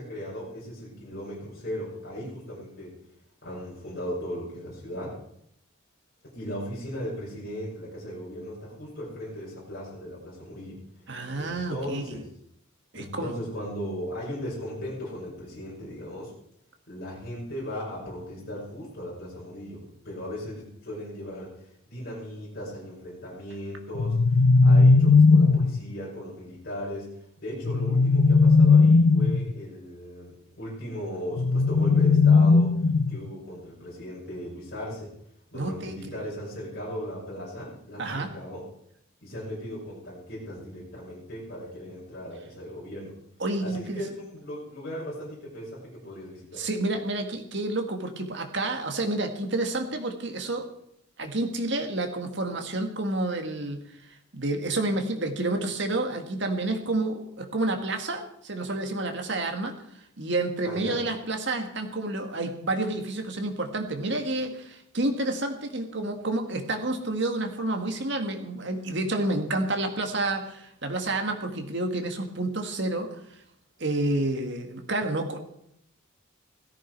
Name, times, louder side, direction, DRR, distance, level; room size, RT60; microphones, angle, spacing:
voice 1, 0.0-3.0 3.4-5.2 6.2-12.3 12.9-16.3 16.9-35.2 35.5-38.7 39.2-43.2 43.6-46.7 60.6-61.1, equal, 50° left, -6 dB, 5.7 m, -37 dB
voice 2, 11.1-12.0 12.9-13.3 35.5-36.2 38.0-38.3 43.4-44.0 46.6-50.7 51.2-53.8 54.3-59.7 60.2-73.1 73.8-75.4, right 2 dB, 55° right, 4 dB, 2.0 m, -29 dB
sound 1, 24.0-25.8 27.6-29.5 31.4-33.3, left 4 dB, 85° left, 0.5 m, -18 dB
16.5 x 14.0 x 4.7 m, 0.73 s
head